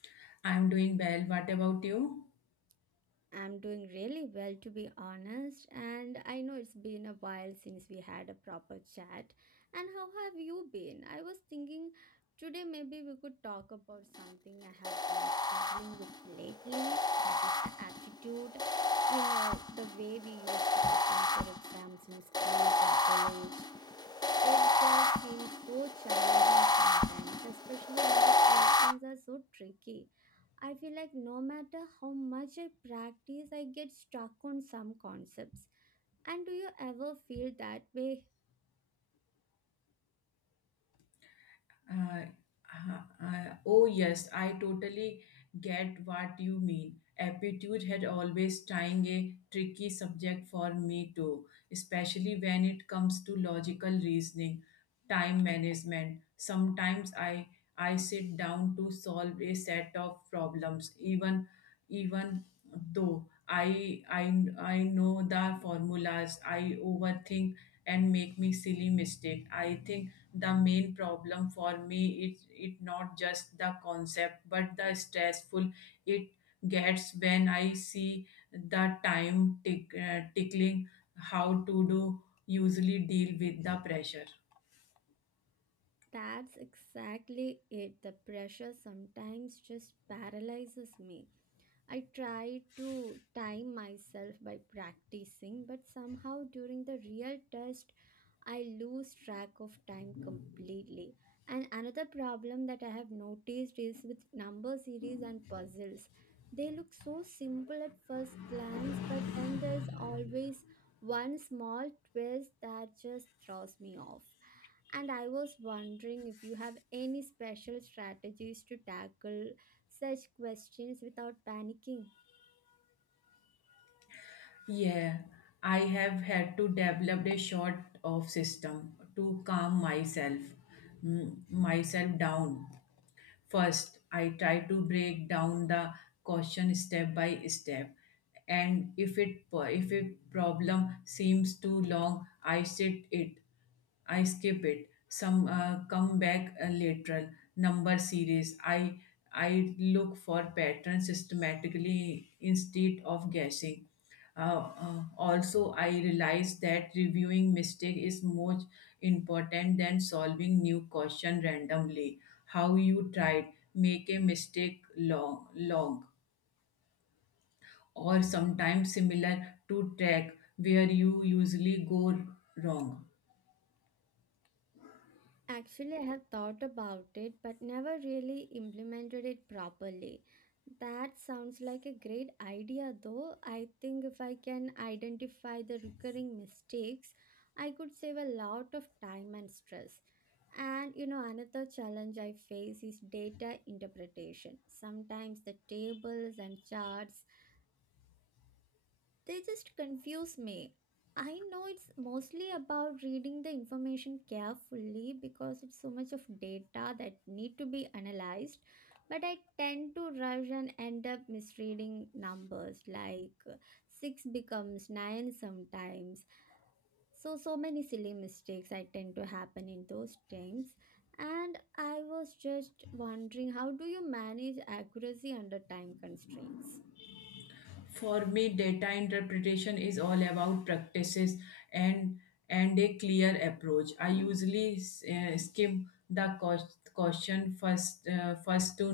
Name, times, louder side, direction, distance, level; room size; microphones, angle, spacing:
voice 1, 0.2-2.2 20.8-21.0 22.4-22.7 41.9-42.3 42.7-45.2 45.5-54.6 55.1-57.5 57.8-61.5 61.9-62.4 62.7-67.6 67.9-70.1 70.3-76.3 76.6-78.2 78.5-80.9 81.2-82.2 82.5-84.3 100.1-100.4 105.0-105.3 108.4-109.9 124.1-125.3 125.6-132.8 133.2-137.9 138.5-143.3 144.1-144.9 145.1-149.0 149.3-153.8 154.2-162.1 162.5-166.0 167.6-173.0 174.8-175.0 226.3-232.2 232.5-236.7 237.0-238.9, left 9 dB, 85° left, 0.6 m, -33 dB
voice 2, 3.3-23.9 24.4-30.4 30.6-35.6 36.2-38.2 86.1-91.3 91.9-101.1 101.5-106.1 106.5-110.6 111.0-119.7 120.0-122.1 175.5-190.0 190.5-194.6 194.8-197.5 199.3-200.7 201.2-216.6 217.2-226.5, right 4 dB, 25° right, 0.7 m, -43 dB
sound 1, 14.8-16.1 16.7-18.0 18.6-19.9 20.5-21.8 22.3-28.9, left 2 dB, 10° left, 0.4 m, -29 dB
4.0 x 2.6 x 4.1 m
cardioid pair, 55°, 37 cm